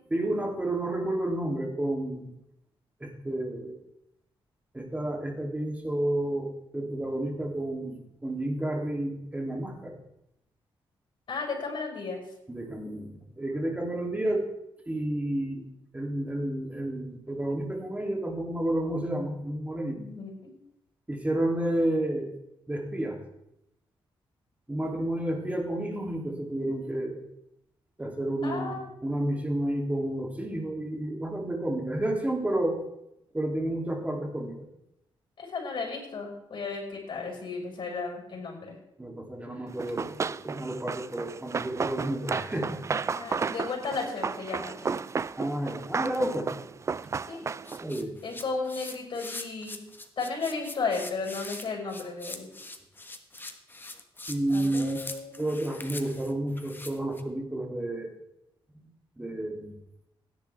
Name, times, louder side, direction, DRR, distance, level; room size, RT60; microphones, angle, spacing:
voice 1, 0.1-2.3 3.0-3.8 4.7-10.0 12.5-14.5 14.9-15.7 15.9-20.0 21.1-22.3 22.7-23.2 24.7-27.2 28.0-32.8 33.3-34.7 39.0-42.8 45.4-46.5 47.8-48.2 54.3-55.0 55.4-58.1 59.2-59.7, right 1 dB, 15° right, 1 dB, 3.0 m, -31 dB
voice 2, 11.3-12.2 19.9-20.5 28.4-28.9 35.4-38.8 43.1-45.0 47.3-47.4 48.2-49.9 50.2-52.5 54.5-55.4, left 4 dB, 60° left, 0 dB, 5.4 m, -34 dB
Run, 39.8-48.0, right 5 dB, 30° right, 0.3 m, -33 dB
sound 1, 47.6-57.2, left 2 dB, 20° left, 1.3 m, -42 dB
16.0 x 10.5 x 3.5 m, 0.80 s
cardioid pair, 85°, 9 cm